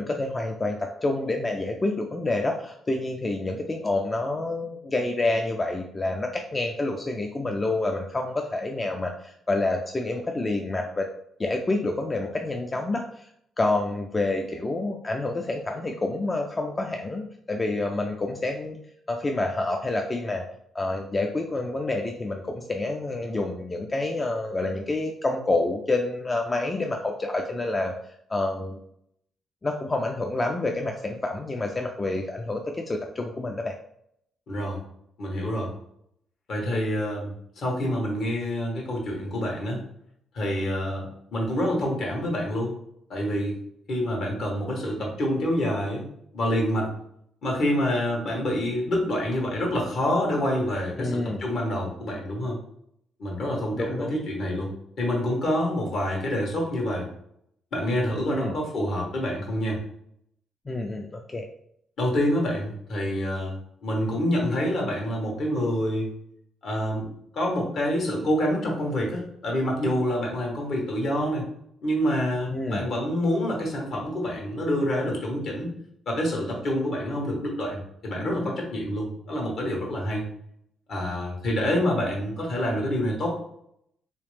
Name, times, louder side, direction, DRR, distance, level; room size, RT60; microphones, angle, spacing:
voice 1, 0.0-11.1 11.4-13.3 13.6-18.8 19.1-20.4 20.7-27.9 28.3-28.8 29.6-33.8 51.0-51.4 53.8-54.2 58.3-58.6 60.7-61.5 72.5-72.9, left 2 dB, 25° left, 3 dB, 0.4 m, -28 dB
voice 2, 34.5-34.8 35.2-35.7 36.5-39.8 40.3-42.7 43.1-43.5 43.9-46.0 46.3-46.9 47.4-52.6 53.2-54.7 55.0-57.1 57.7-59.8 62.0-63.5 63.8-66.1 66.6-67.1 67.3-71.5 71.8-75.7 76.1-80.3 80.9-83.3, equal, 60° left, -1 dB, 1.4 m, -27 dB
3.1 x 3.0 x 3.3 m, 0.72 s
cardioid pair, 90°, 0 cm